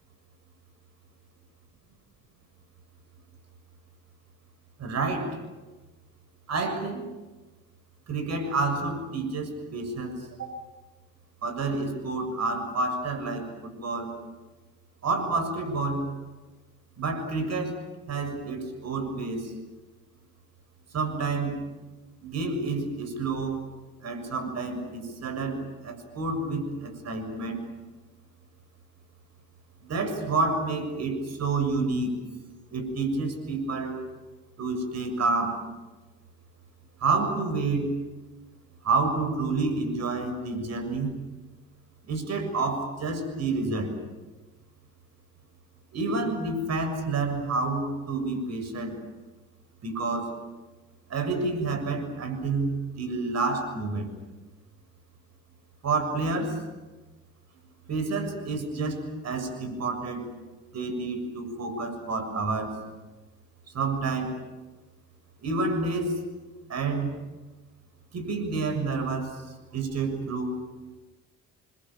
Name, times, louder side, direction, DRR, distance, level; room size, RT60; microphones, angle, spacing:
voice 1, 4.8-5.3 6.5-7.0 8.1-10.5 11.4-14.1 15.0-16.1 17.0-17.8 18.1-19.5 20.9-21.6 22.2-23.7 24.0-27.6 29.8-32.1 32.7-34.0 34.6-35.6 37.0-37.9 38.8-41.2 42.1-43.9 45.9-49.0 49.8-50.4 51.1-52.7 53.0-54.1 55.8-56.6 57.9-60.2 60.7-62.8 63.7-64.3 65.4-66.2 66.7-67.2 68.1-69.4 69.7-70.5, right 3 dB, 60° right, 6 dB, 7.0 m, -29 dB
28.5 x 25.0 x 7.3 m, 1.2 s
cardioid pair, 90°, 30 cm